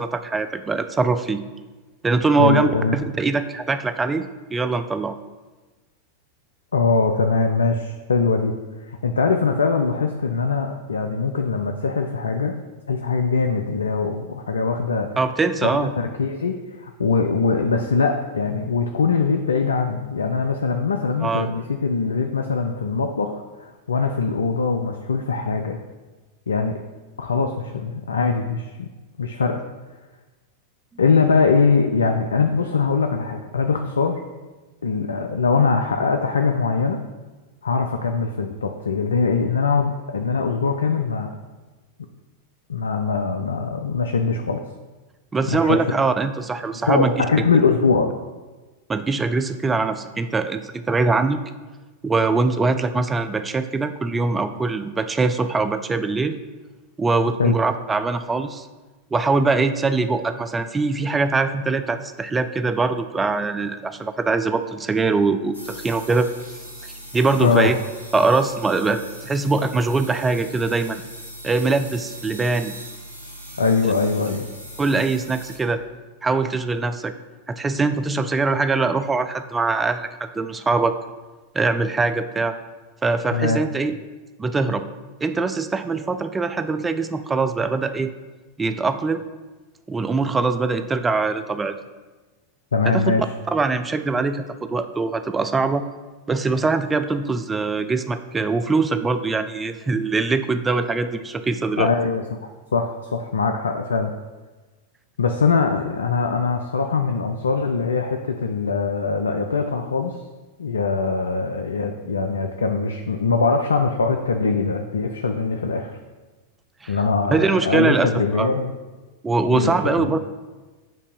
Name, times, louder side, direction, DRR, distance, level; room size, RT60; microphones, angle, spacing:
voice 1, 0.0-1.4 2.0-4.3 4.5-5.2 15.2-15.9 21.2-21.5 45.3-47.1 48.9-51.4 52.0-56.4 57.0-58.7 59.1-67.8 68.1-71.0 71.4-72.7 74.8-75.8 76.2-77.1 77.5-80.9 81.5-82.5 83.0-84.0 84.4-84.8 85.2-88.1 88.6-89.2 89.9-91.7 92.9-93.3 93.5-94.4 94.7-95.8 96.3-101.9 116.8-117.0 117.3-118.5 119.2-120.2, right 3 dB, 15° right, 9 dB, 0.4 m, -22 dB
voice 2, 2.4-3.0 6.7-8.5 8.9-12.6 12.9-15.1 15.6-25.8 26.5-26.8 27.2-28.9 29.2-29.6 31.0-34.2 34.8-37.0 37.6-41.3 42.7-44.6 45.5-45.8 46.9-48.2 57.4-57.6 67.4-67.7 73.6-74.5 83.3-83.6 92.7-93.3 101.8-104.1 105.2-110.2 110.6-116.0 116.9-118.7 119.5-120.1, left 4 dB, 70° left, 5 dB, 0.3 m, -22 dB
sound 1, 65.5-75.6, equal, 85° right, 2.0 m, -40 dB
7.3 x 2.7 x 5.3 m, 1.2 s
figure-of-eight pair, 90°, 0 cm